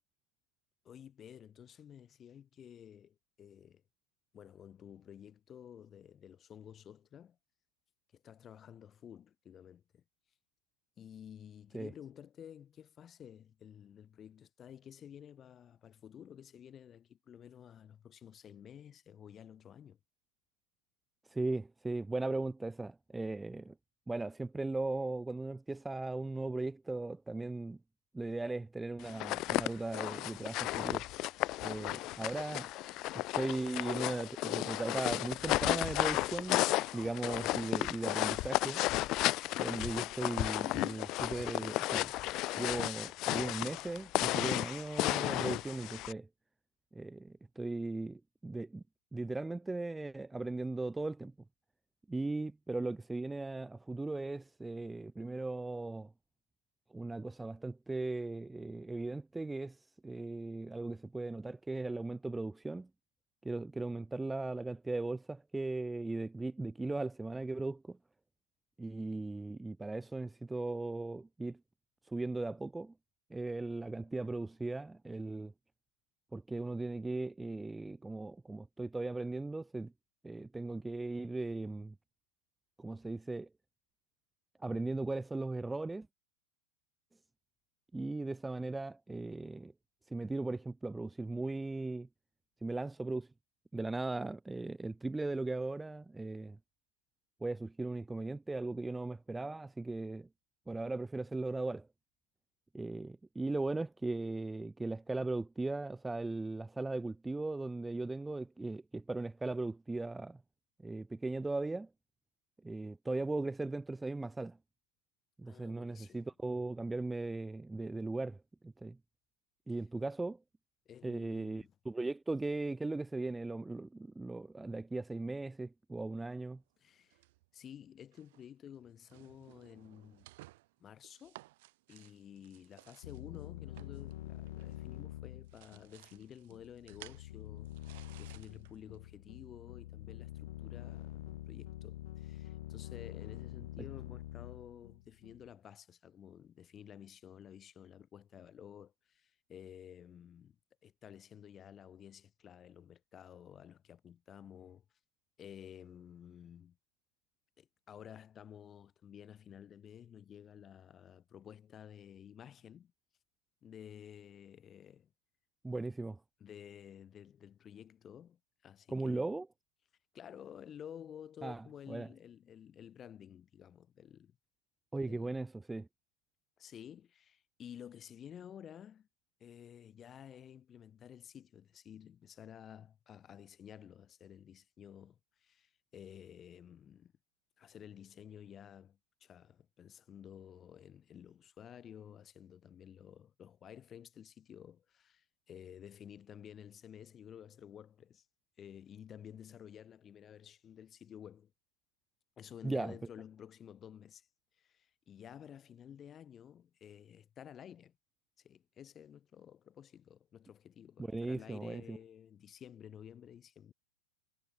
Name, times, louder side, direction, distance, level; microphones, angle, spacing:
voice 1, 0.8-3.8 4.3-7.4 8.1-10.0 11.0-20.0 115.5-116.3 120.9-121.7 126.8-127.2 127.5-130.3 130.8-131.4 131.9-154.8 155.4-156.8 157.6-162.9 163.6-165.1 166.4-169.2 170.1-174.4 175.1-175.3 176.6-179.1 179.4-187.1 187.6-198.3 198.6-201.5 202.4-204.3 204.6-207.9 208.4-213.7, left 9 dB, 25° left, 5.2 m, -53 dB
voice 2, 21.3-23.7 24.1-27.8 28.1-31.0 31.6-32.7 33.3-36.6 36.9-38.8 39.6-42.1 42.6-46.3 46.9-48.8 49.1-51.3 52.1-56.1 56.9-62.9 63.4-68.0 68.8-71.6 72.1-72.9 73.3-75.5 76.3-79.9 80.2-81.9 82.8-83.5 84.6-86.1 87.9-89.7 90.1-92.1 92.6-93.3 93.7-96.6 97.4-100.3 100.7-101.9 102.7-110.4 110.8-111.9 112.6-114.6 115.4-118.4 118.6-119.0 119.7-120.4 121.0-126.6 165.6-166.2 168.9-169.5 171.4-171.6 171.9-172.1 174.9-175.9 202.6-202.9 211.1-212.0, right 2 dB, 10° right, 1.1 m, -38 dB
sound 1, 29.1-46.1, left 18 dB, 40° left, 0.4 m, -34 dB
Making Coffee, 127.1-127.7 128.1-128.5 129.0-135.0 135.3-139.0, right 19 dB, 60° right, 5.1 m, -58 dB
sound 2, 133.0-145.5, left 16 dB, 65° left, 2.0 m, -46 dB
hypercardioid pair, 125°, 0 cm